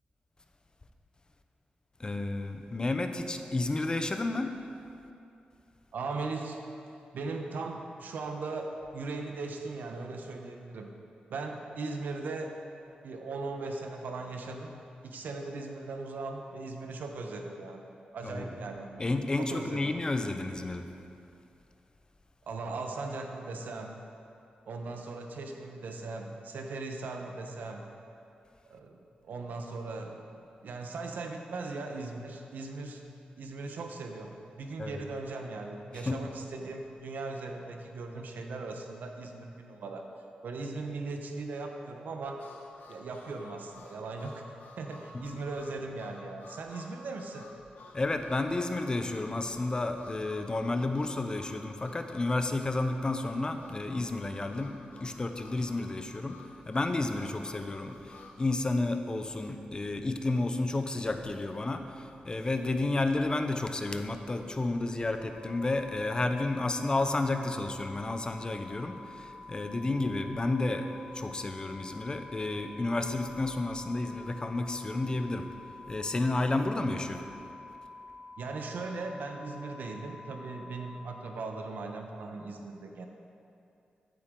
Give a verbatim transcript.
Ee, Mehmet hiç İzmir'de yaşadın mı? Aa Melis, benim tam şu anda yüreğimi deştin yani öyle söyleyebilirim. Ben İzmir'de bir on on beş sene falan yaşadım. İki senedir İzmir'den uzağım ve İzmir'i çok özledim ya. Oo. Acayip yani. En, en Çok çok özledim. neyini özledin İzmir'in? Allah Alsancak mı desem, ondan sonra Çeşme mi desem, Seferihisar mı desem, e, ondan sonra yani say say bitmez ya İzmir. İzmir, İzmir'i çok seviyorum. Bir gün geri Evet. döneceğim yani. Yaşamak istediğim dünya üzerindeki gördüğüm şeyler arasında İzmir bir numara. Böyle İzmir milliyetçiliği de yapmıyorum ama ya- yapıyorum aslında. Yalan yok. İzmir'i özledim yani ya. Sen İzmir'de misin? Evet, ben de İzmir'de yaşıyorum. Aslında e, normalde Bursa'da yaşıyordum fakat üniversiteyi kazandıktan sonra e, İzmir'e geldim. üç dört yıldır İzmir'de yaşıyorum. E, ben de İzmir'i çok seviyorum. İnsanı olsun, e, iklim olsun çok sıcak geliyor bana. E, ve dediğin yerleri ben de çok seviyorum. Hatta çoğunu da ziyaret ettim ve e, her gün aslında Alsancak'ta çalışıyorum. Ben Alsancak'a gidiyorum. E, dediğin gibi ben de çok seviyorum İzmir'i. E, üniversite bittikten sonra aslında İzmir'de kalmak istiyorum diyebilirim. E, senin ailen burada mı yaşıyor? Yani şöyle ben İzmir'deydim. Tabii benim akrabalarım, ailem falan İzmir'de gene.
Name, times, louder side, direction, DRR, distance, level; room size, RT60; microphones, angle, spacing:
voice 1, 2.0-4.6 18.2-18.5 19.0-20.9 34.8-35.0 35.9-36.3 45.1-45.2 47.9-75.5 75.9-77.3, left 2 dB, 30° left, 7 dB, 0.7 m, -31 dB
voice 2, 5.9-6.6 7.1-10.9 11.3-12.6 13.0-17.8 18.1-18.9 19.4-19.9 22.5-24.0 24.6-27.8 28.7-33.0 33.4-40.1 40.4-42.5 42.9-44.4 44.8-47.5 78.4-83.1, right 3 dB, 80° right, 3 dB, 1.1 m, -38 dB
Harmonica, 42.4-58.4, left 3 dB, 80° left, 1.3 m, -53 dB
sound 1, 65.2-81.0, left 3 dB, 55° left, 2.5 m, -48 dB
15.0 x 8.5 x 3.8 m, 2.7 s
cardioid pair, 90°, 3 cm